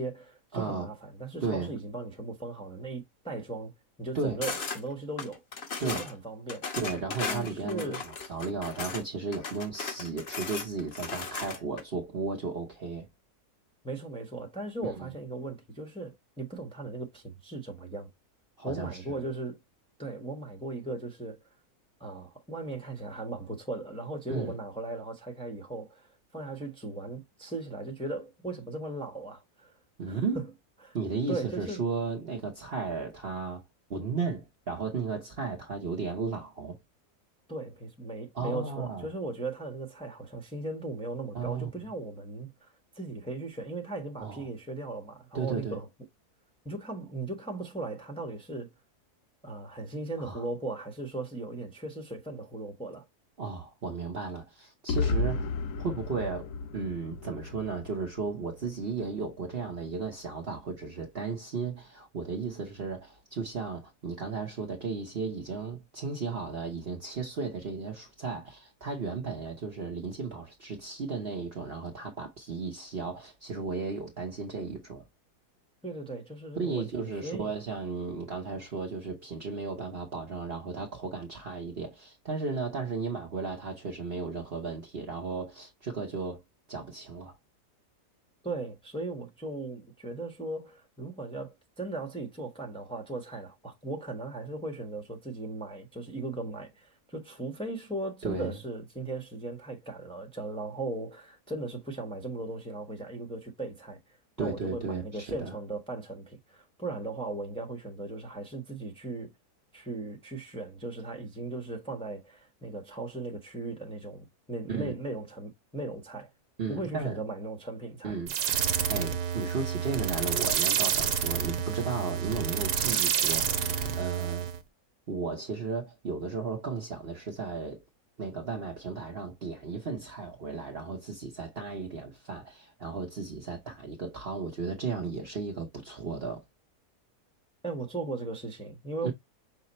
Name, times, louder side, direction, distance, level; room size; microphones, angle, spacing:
voice 1, 0.0-3.7 4.0-5.4 5.8-6.7 7.3-8.0 13.8-18.1 18.6-19.6 20.0-21.4 22.0-29.7 30.1-30.5 30.8-31.0 31.3-31.8 37.5-45.9 46.6-48.7 49.4-53.0 75.8-77.5 88.4-104.0 104.4-109.3 109.7-116.3 116.7-118.2 137.6-139.1, right 2 dB, 5° left, 0.9 m, -38 dB
voice 2, 0.5-0.9 1.4-1.7 4.1-4.4 5.8-6.0 6.7-7.9 8.3-13.1 14.8-15.1 18.6-19.0 24.3-24.5 30.0-30.4 30.9-33.6 33.9-36.8 38.3-39.1 41.3-41.7 44.2-44.5 45.3-45.8 50.3-50.4 53.4-55.5 55.8-75.0 76.6-86.4 86.7-87.3 98.2-98.6 104.4-105.0 105.4-105.5 114.7-114.9 116.6-117.2 118.0-118.3 118.9-124.5 125.1-127.8 128.2-136.4 139.0-139.1, right 4 dB, 45° right, 0.9 m, -34 dB
sound 1, 4.4-4.8 5.2-6.1 6.5-9.0 9.3-11.8, left 4 dB, 45° left, 1.1 m, -36 dB
sound 2, 54.9-58.8, left 3 dB, 65° left, 0.9 m, -33 dB
sound 3, 118.3-124.6, right 8 dB, 80° right, 1.3 m, -28 dB
5.8 x 2.1 x 4.1 m
omnidirectional pair, 1.7 m